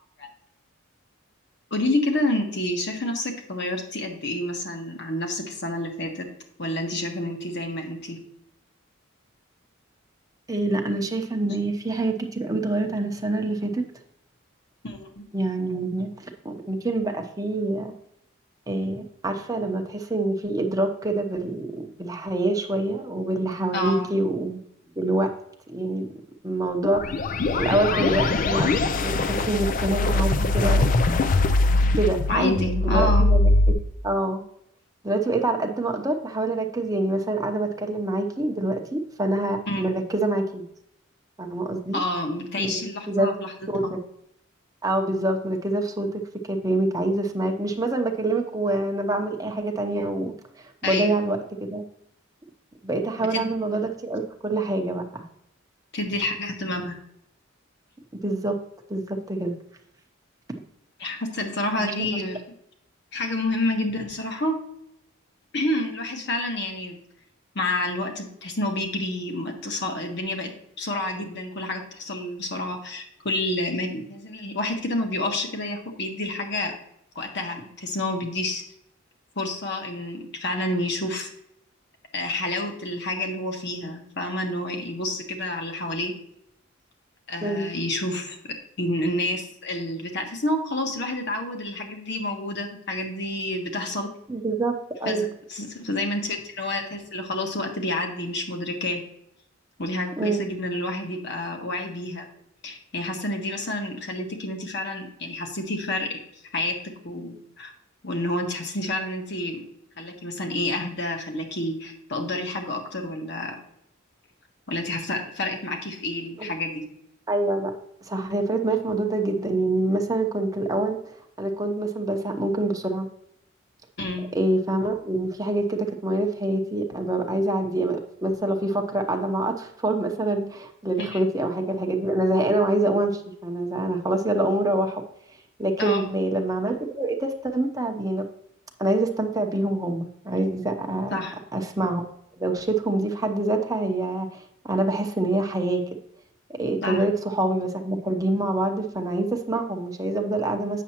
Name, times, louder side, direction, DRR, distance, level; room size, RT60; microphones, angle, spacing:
voice 1, 1.7-6.3 6.6-8.2 14.8-15.2 23.7-24.1 27.9-28.1 32.3-33.3 39.7-39.9 41.9-43.5 43.8-43.9 50.8-51.1 53.2-53.5 55.9-57.0 61.0-62.4 63.1-64.5 65.5-67.0 67.5-70.5 70.8-76.7 77.1-78.6 79.3-81.3 82.1-86.1 87.3-94.1 95.0-99.0 99.8-102.3 102.6-106.2 106.5-106.7 107.0-107.7 108.0-109.6 110.0-113.6 114.7-116.8 124.0-124.3 131.0-131.3 135.8-136.1 141.1-141.4 146.8-147.0, left 1 dB, 55° left, 3 dB, 1.4 m, -29 dB
voice 2, 10.5-13.8 15.3-16.1 16.4-17.9 18.7-24.6 25.0-25.3 25.7-26.1 26.4-27.2 27.5-30.9 32.0-33.5 34.0-34.4 35.0-40.6 41.4-42.0 42.6-43.3 43.7-44.0 44.8-46.2 46.5-50.3 50.8-51.4 51.7-51.8 52.8-55.2 58.2-58.6 58.9-59.5 61.8-62.1 87.4-87.7 94.3-94.7 95.0-95.3 100.2-100.5 116.4-116.5 117.3-117.7 118.1-123.1 124.3-135.0 135.6-138.2 138.8-141.1 141.5-142.1 142.4-145.8 146.6-150.8, right 2 dB, 15° right, 3 dB, 0.8 m, -26 dB
sound 1, 26.8-33.7, left 2 dB, 40° left, 0.4 m, -22 dB
8.2 x 6.8 x 2.9 m, 0.75 s
head